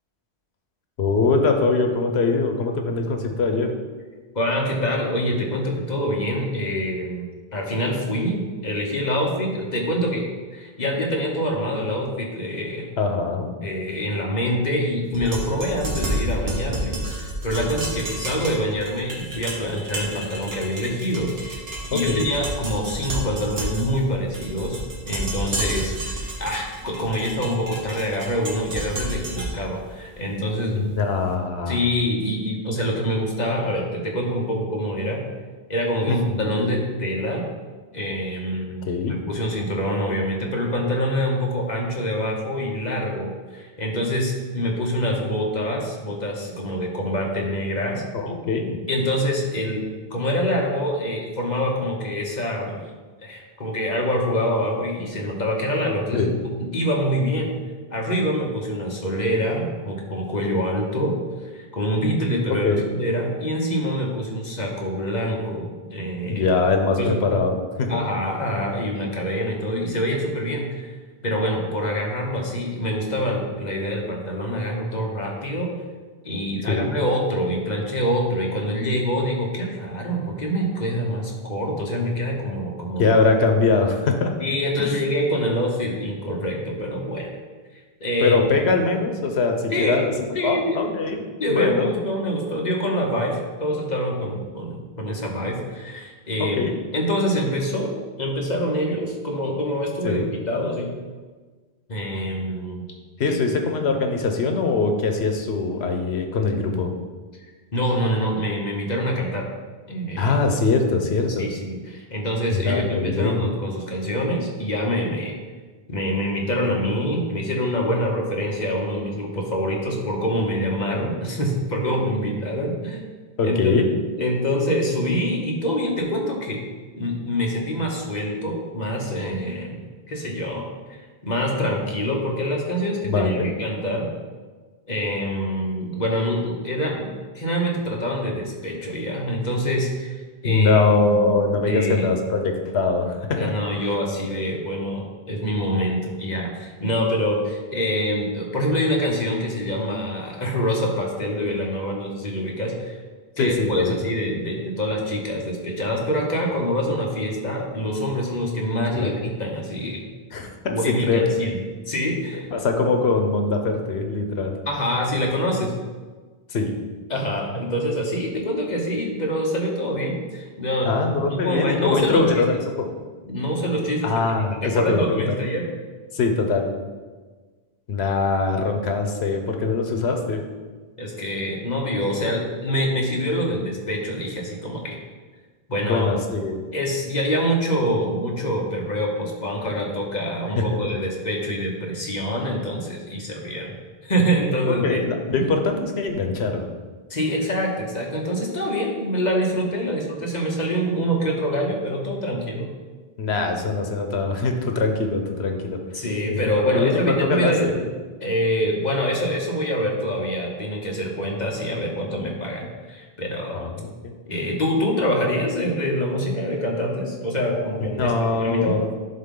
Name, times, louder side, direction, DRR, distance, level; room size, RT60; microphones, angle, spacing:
voice 1, 1.0-3.7 13.0-13.5 21.9-22.3 30.7-31.8 36.1-36.5 38.9-39.2 48.1-48.8 56.1-56.3 62.6-62.9 66.3-68.0 76.7-76.9 83.0-84.3 84.8-84.9 88.2-90.1 90.4-91.2 91.5-91.9 96.6-96.8 100.0-100.3 103.2-107.0 110.2-111.5 112.5-113.5 123.4-123.9 133.0-133.5 140.4-143.5 153.4-153.9 158.9-159.1 160.3-161.2 162.5-164.6 166.5-166.7 170.8-172.9 174.0-175.2 176.1-176.7 177.9-180.4 185.8-186.6 190.6-190.7 194.7-196.7 203.2-205.8 206.3-207.7 213.5-214.1 218.0-218.9, left 4 dB, 85° left, 4 dB, 1.1 m, -22 dB
voice 2, 4.3-10.2 10.5-12.9 13.6-21.6 21.9-30.8 31.7-35.2 35.7-37.4 37.9-48.0 48.9-49.8 50.1-52.9 53.2-56.3 56.6-57.5 57.9-61.1 61.5-66.4 67.0-67.2 67.9-71.0 71.2-75.7 76.2-83.1 84.4-87.3 88.0-88.6 89.7-90.1 90.3-90.8 91.4-96.6 96.9-97.9 98.2-100.9 101.9-102.8 103.2-103.4 107.7-109.5 109.9-110.4 111.4-115.3 115.9-123.1 123.4-123.7 124.2-126.6 127.0-129.8 130.1-130.7 131.2-134.1 134.9-140.1 140.4-141.3 141.7-142.1 143.4-153.0 153.4-160.0 160.7-161.6 161.9-162.5 164.7-165.7 167.1-171.0 171.3-172.4 173.3-174.1 174.6-175.6 181.0-185.0 185.7-186.1 186.7-193.8 194.0-195.0 195.3-195.4 197.1-202.7 205.9-207.7 208.2-213.7 214.3-218.7, equal, 45° left, -1 dB, 1.2 m, -25 dB
sound 1, 15.1-31.1, right 1 dB, 70° right, 1.5 m, -31 dB
11.0 x 3.6 x 3.8 m, 1.4 s
omnidirectional pair, 1.1 m